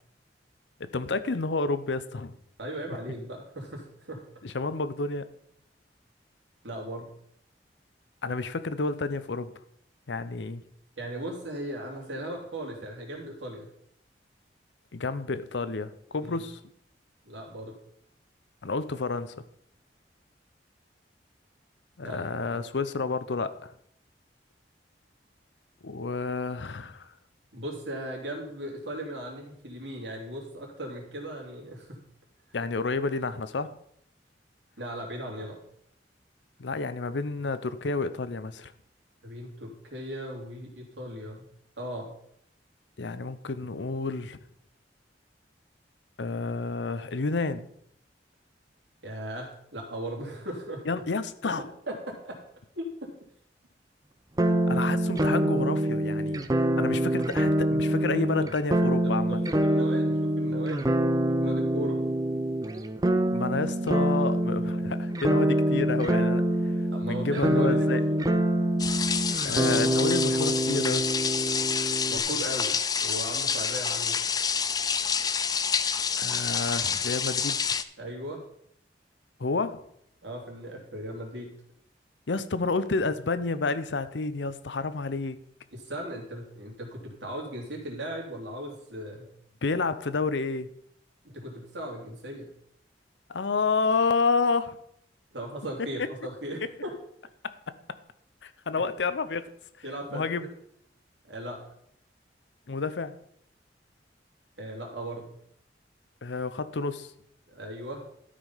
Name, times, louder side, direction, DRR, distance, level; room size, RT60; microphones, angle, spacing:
voice 1, 0.8-2.4 4.4-5.3 8.2-9.5 10.1-10.6 14.9-16.6 18.6-19.5 22.0-23.7 25.8-27.1 32.5-33.7 36.6-38.7 43.0-44.4 46.2-47.6 50.9-51.6 54.7-56.4 56.8-59.4 63.3-66.5 67.1-68.0 69.4-71.2 76.2-77.8 79.4-79.8 82.3-85.4 89.6-90.7 93.3-94.8 96.0-96.1 97.4-97.5 98.4-99.5 100.1-100.5 102.7-103.1 106.2-107.1, left 4 dB, 80° left, 13 dB, 0.7 m, -30 dB
voice 2, 2.6-4.2 6.6-7.1 8.3-8.4 11.0-13.7 16.2-16.4 17.2-17.8 22.0-22.6 27.5-32.0 34.8-35.6 39.2-41.5 41.8-42.1 49.0-50.8 51.6-52.4 52.7-53.1 59.0-60.9 61.3-62.0 66.9-68.3 72.1-74.2 78.0-78.4 80.2-81.5 85.7-89.3 91.2-92.5 95.3-96.9 98.7-98.8 99.8-100.5 101.2-101.6 104.6-105.4 107.5-108.0, right 1 dB, 80° right, 0 dB, 2.9 m, -37 dB
sound 1, 54.4-72.2, right 1 dB, 20° right, 0.6 m, -25 dB
sound 2, 68.8-77.8, left 6 dB, 20° left, 0.4 m, -28 dB
12.5 x 5.1 x 5.6 m, 0.70 s
head